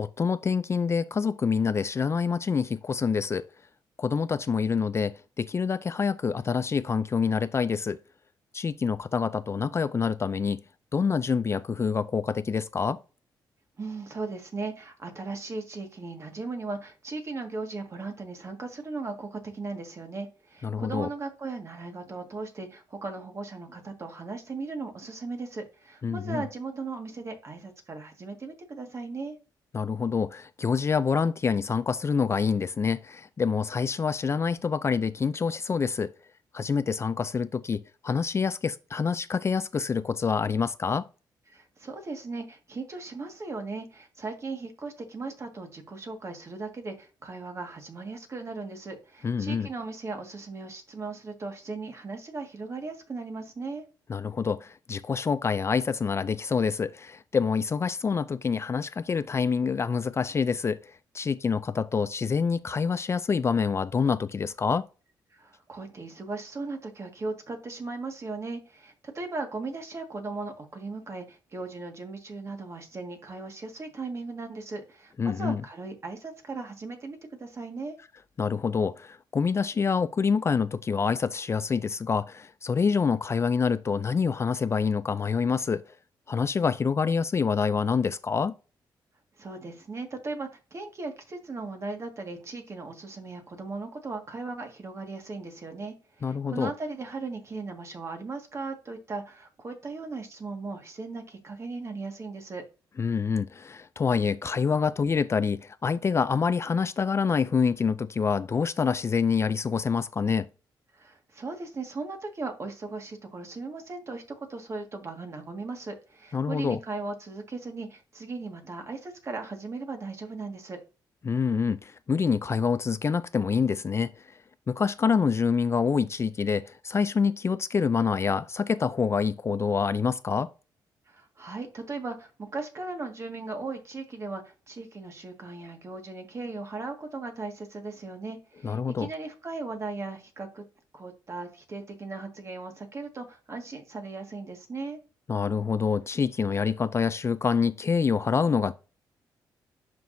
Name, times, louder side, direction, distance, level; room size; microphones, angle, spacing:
voice 1, 0.0-3.5 4.0-8.0 8.5-10.6 10.9-13.0 20.6-21.1 26.0-26.4 29.7-36.1 36.5-41.1 49.2-49.7 54.1-60.8 61.1-64.9 75.2-75.6 78.4-85.8 86.3-88.5 96.2-96.7 103.0-110.5 116.3-116.8 121.2-124.1 124.7-130.5 138.6-139.1 145.3-148.7, left 5 dB, 35° left, 0.4 m, -26 dB
voice 2, 13.8-29.4 41.5-53.8 65.3-78.0 89.4-102.6 110.9-120.8 131.1-140.6 140.9-145.0, right 3 dB, 35° right, 1.8 m, -37 dB
9.3 x 6.0 x 2.7 m
cardioid pair, 100°, 8 cm